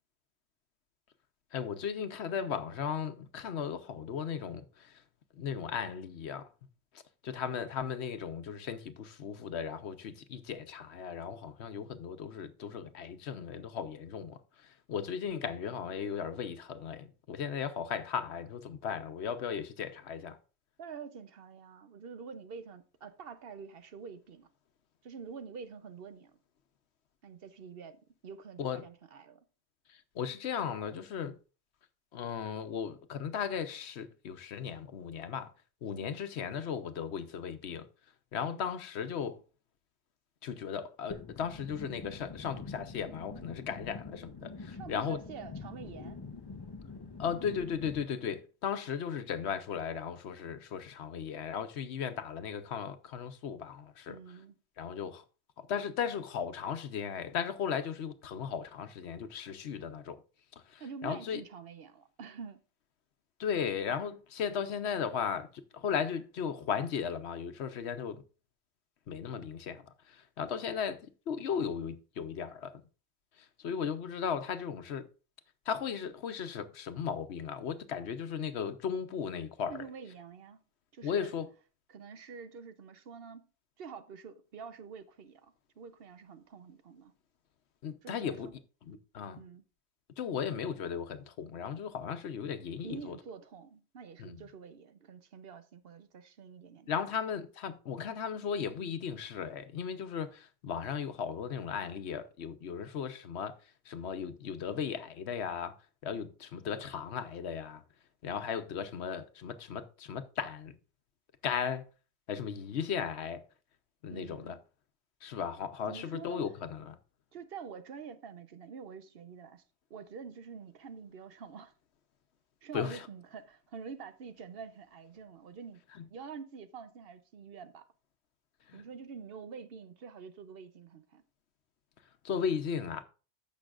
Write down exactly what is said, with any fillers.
哎，我最近看在网上看到有好多那种那种案例呀、就他们他们那种就是身体不舒服的，然后去一检查呀，然后好像有很多都是都是个癌症哎，都好严重啊！我最近感觉好像也有点胃疼哎，我现在也好害怕哎，你说怎么办啊？我要不要也去检查一下？当然要检查了呀。我觉得如果你胃疼，呃，大概率还是胃病啊。就是如果你胃疼很多年了，那你再去医院，有可能就发展我成癌了。我是这样的，就是嗯，我可能大概是有十年吧，五年吧。五年之前的时候，我得过一次胃病，然后当时就就觉得，呃，当时就是那个上上吐下泻嘛，然后可能是感染了什么的，上吐然后，下泻、肠胃炎，呃，对对对对对对对，当时就是诊断出来，然后说是说是肠胃炎，然后去医院打了那个抗抗生素吧，好像是，嗯，然后就好，好但是但是好长时间哎，但是后来就是又疼好长时间，就持续的那种。那就然后最慢性肠胃炎了。对，然后现在到现在的话，就后来就就缓解了嘛，有一段时间就没那么明显了，然后到现在又又有有有一点儿了，所以我就不知道他这种是，他会是会是什什么毛病啊？我就感觉就是那个中部那一块儿，哎，那就胃炎了呀，就是我也说，可能是就是怎么说呢？最好不是不要是胃溃疡，就胃溃疡是很痛很痛的。嗯，他也不中部的，一啊，嗯，就我也没有觉得有很痛，然后就好像是有点隐隐隐作痛，作痛，那也是就嗯。是胃炎，可能浅表性或者是再深一点点这样。然后他们他我看他们说也不一定是哎，因为就是网上有好多那种案例，有有人说什么什么有有得胃癌的呀，然后有什么得肠癌的呀，然后还有得什么什么什么什么胆肝，还什么胰腺癌那种的，是吧？好好像怎么说呢？是不是都有可能啊？就是在我专业范围之内，因为我是学医的吧，我觉得你就是你看病不要上网，上不用想，网就很很很容易把自己诊断成癌症了。我觉得你你要让自己放心，还是去医院吧。比如说，就是你有胃病，最好就做个胃镜看看。做胃镜啊，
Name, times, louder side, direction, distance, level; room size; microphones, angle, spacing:
voice 1, 1.5-5.0 5.3-6.5 7.2-20.4 28.6-28.8 29.9-31.4 32.1-35.5 35.8-37.9 38.3-39.4 40.4-45.2 47.2-54.2 54.8-55.2 55.6-60.2 60.7-61.4 63.4-68.2 69.1-72.7 73.4-75.1 75.7-79.8 81.0-81.5 87.8-88.5 88.9-89.4 90.2-93.2 94.2-94.4 96.9-103.5 103.9-105.7 106.0-107.8 108.2-110.7 111.4-111.9 112.3-113.4 114.0-114.6 115.2-117.0 122.7-123.1 125.9-126.1 128.7-128.8 132.2-133.0, left 7 dB, 85° left, 1.1 m, -36 dB
voice 2, 20.8-24.5 25.0-26.3 27.2-29.4 35.9-36.3 38.4-38.7 44.7-46.2 54.1-54.6 60.8-62.6 79.7-80.6 80.9-81.3 81.9-83.4 83.8-87.1 88.0-88.5 89.4-89.6 92.8-96.9 114.1-114.6 115.9-116.4 117.3-119.6 119.9-121.7 122.6-125.8 126.1-127.8 128.7-131.2, right 6 dB, 65° right, 0.9 m, -47 dB
sound 1, 41.1-48.1, left 4 dB, 25° left, 0.7 m, -45 dB
15.0 x 6.1 x 2.4 m
omnidirectional pair, 1.1 m